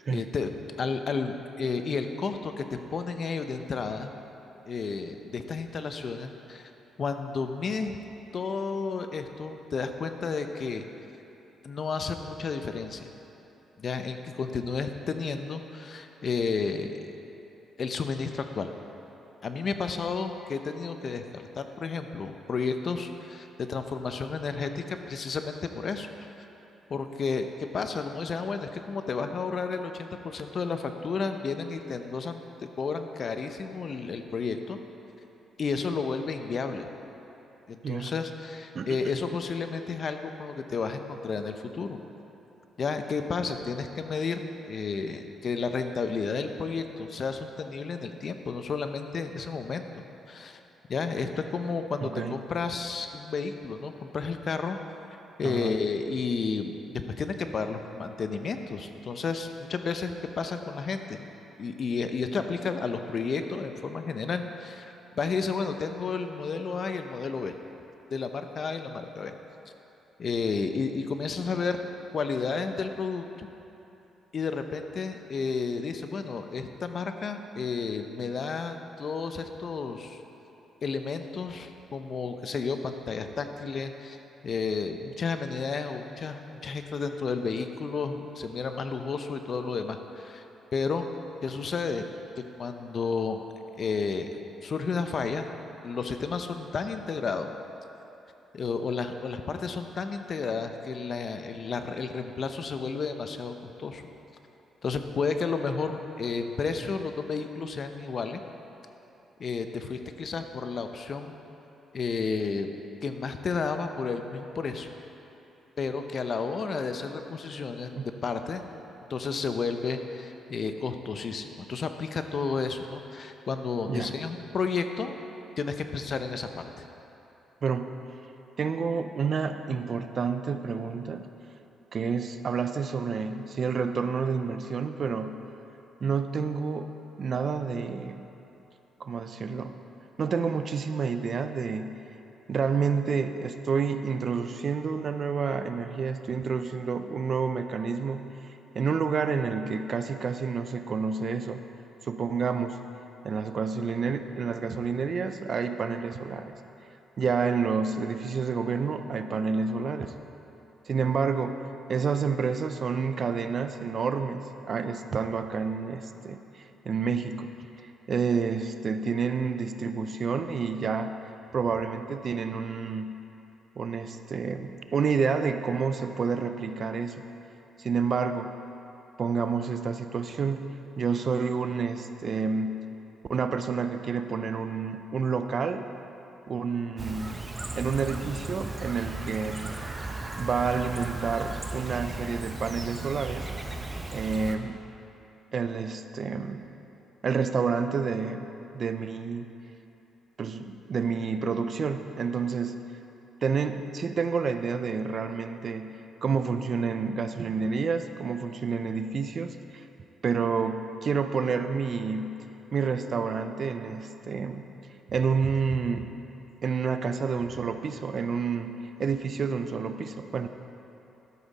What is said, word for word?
Eh, te- al- al- eh, y el costo que te ponen ellos de entrada eh, de estas instalaciones, cuando mides todo esto, te das cuenta de que no hace mucha diferencia, ya en que continúes teniendo eh, el suministro actual. A mí me ha pasado que he tenido que descartar, por ejemplo, proyectos de transformación energética precisamente por eso. Porque, ¿qué pasa? Como dicen, ah, bueno, es que como te vas a ahorrar el ochenta por ciento de la factura, vienen y te endosan, te cobran carísimo el, el proyecto y eso lo vuelve inviable. Ya. Entonces, eh, eso posiblemente es algo con lo que te vas a encontrar en el futuro. Ya, ¿qué pasa? Tienes que medir eh, que la rentabilidad del proyecto sea sostenible en el tiempo, no solamente en ese momento. Ya, esto es como cuando Ok. te compras un vehículo, ¿no? Compras el carro Ajá. eh, y después tienes que pagar los mantenimientos. Entonces, muchas veces, ¿qué pasa con la gente? Y, y- y esto aplica a los proyectos en forma general. Vas y dices, bueno, tengo el modelo A y el modelo B, de la marca A y la marca B. Eh, y, y comienzas a ver cualidades del producto y de repente eh, dices, bueno, esta marca eh, me da todos estos elementos como, qué sé yo, pantallas táctiles, eh, muchas amenidades o muchas, muchas extras dentro del vehículo, se mira más lujoso y todo lo demás. Pero, ¿qué sucede? Que cuando eh, surge una falla, los sistemas son tan integrados eh, o, las, o las partes son tan integradas que la- la- el reemplazo se vuelve demasiado costoso. Entonces puede que a lo mejor eh, precios los dos vehículos sean iguales. Eh, te fuiste quizás por la opción eh, que más te daba por el mismo precio, pero que a la hora de hacer reposiciones de parte, entonces se vuelve eh, costosísimo. Entonces aplica todo eso, ¿no? Cuando Ya. diseñas un proyecto, tienes que pensar en esa parte. Pero tengo una importante pregunta, que es, hablaste sobre, sí, el retorno de inversión, pero no tengo nada de, ¿cómo decirlo? No tengo muchísima idea de realmente estoy introduciendo una nueva energía, estoy introduciendo un nuevo mecanismo en un lugar en el que casi casi no se conoce eso. Supongamos, en las gasoliner- en las gasolinerías hay paneles solares. Ya en los edificios de gobierno hay paneles solares. Sin embargo, esas empresas son cadenas enormes, ah, estando acá en, este, en México. Este, tienen distribución y ya probablemente tienen un, un, este, una idea de cómo se puede replicar eso. Sin embargo, pongamos esta situación. Yo soy un, este, una persona que quiere poner un, un local un, en un edificio en el que va a alimentar una serie de paneles solares. eh, el, este, el restaurante de, de mi, pues, de mi producción. Entonces, tenen- sí tengo la idea de realmente cómo funcionan gasolinerías, cómo funcionan edificios, pero quiero poner mi, mi restaurante en este, en un, en una casa de un solo piso, en un edificio de un solo piso. Bueno,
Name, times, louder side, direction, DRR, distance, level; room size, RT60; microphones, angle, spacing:
voice 1, 0.1-0.5 0.8-4.1 4.7-6.7 7.0-8.0 8.3-10.8 11.6-13.1 13.8-16.9 17.8-18.7 19.4-26.1 26.9-34.8 35.6-36.9 37.7-42.0 42.8-49.8 50.3-50.6 50.9-54.8 55.4-61.2 61.6-67.5 68.1-69.3 70.2-71.8 72.1-73.5 74.3-80.2 80.8-84.2 84.4-90.4 90.7-91.1 91.4-92.0 92.6-93.4 93.8-94.3 94.6-95.4 95.8-97.5 98.5-104.1 104.8-108.4 109.4-111.3 111.9-112.8 113.0-114.9 115.8-118.6 119.1-125.1 125.6-126.7, left 5 dB, 50° left, 7 dB, 0.6 m, -32 dB
voice 2, 52.0-52.4 55.4-55.8 117.9-118.1 123.9-124.1 127.6-127.9 128.6-131.3 131.9-135.4 136.0-136.9 137.2-138.3 139.0-139.8 140.2-142.0 142.5-151.6 152.0-152.8 153.2-156.6 157.2-160.1 160.9-161.6 161.9-167.5 168.1-171.1 171.5-173.2 173.8-177.2 177.8-178.5 179.2-180.7 181.0-182.9 183.3-185.9 186.5-187.4 187.7-189.8 190.4-193.5 194.1-194.8 195.5-196.6 197.2-199.5 200.4-203.0 203.4-209.9 210.2-212.4 212.7-214.7 215.1-216.1 216.6-220.5, right 5 dB, 50° right, 9 dB, 0.5 m, -29 dB
Chirp tweet, 187.0-194.6, right 2 dB, 20° right, 0.8 m, -36 dB
12.5 x 7.2 x 4.1 m, 3.0 s
cardioid pair, 90°, 0 cm